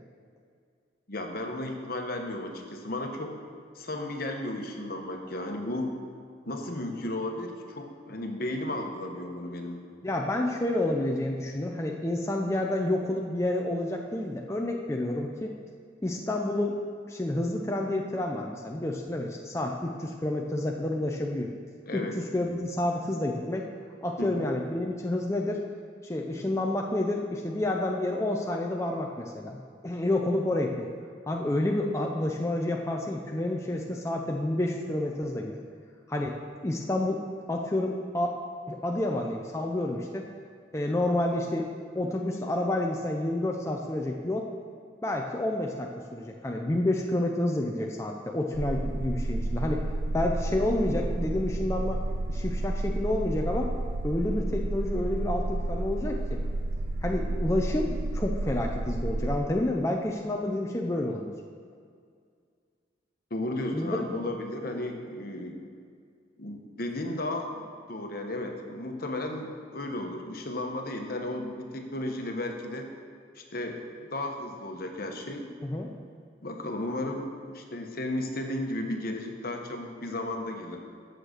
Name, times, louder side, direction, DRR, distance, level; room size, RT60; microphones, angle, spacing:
voice 1, 1.1-3.3 3.7-5.9 6.5-9.8 21.9-22.2 24.2-24.4 50.8-51.0 63.3-65.6 66.4-72.9 73.3-73.8 74.1-75.5 76.4-80.8, left 1 dB, 55° left, 3 dB, 1.1 m, -34 dB
voice 2, 10.0-15.5 16.0-16.8 17.1-21.5 21.9-23.7 24.0-25.6 26.0-29.6 29.8-30.9 31.3-35.6 36.1-36.4 36.6-37.2 37.5-38.4 38.7-40.3 40.7-41.7 42.0-44.5 45.0-49.8 50.1-52.0 52.3-53.7 54.0-56.4 57.0-61.3 63.7-64.1 75.6-75.9, left 1 dB, 15° left, 0 dB, 0.5 m, -29 dB
sound 1, 48.5-59.4, right 2 dB, 55° right, 0.5 m, -31 dB
8.8 x 6.5 x 6.5 m, 2.2 s
head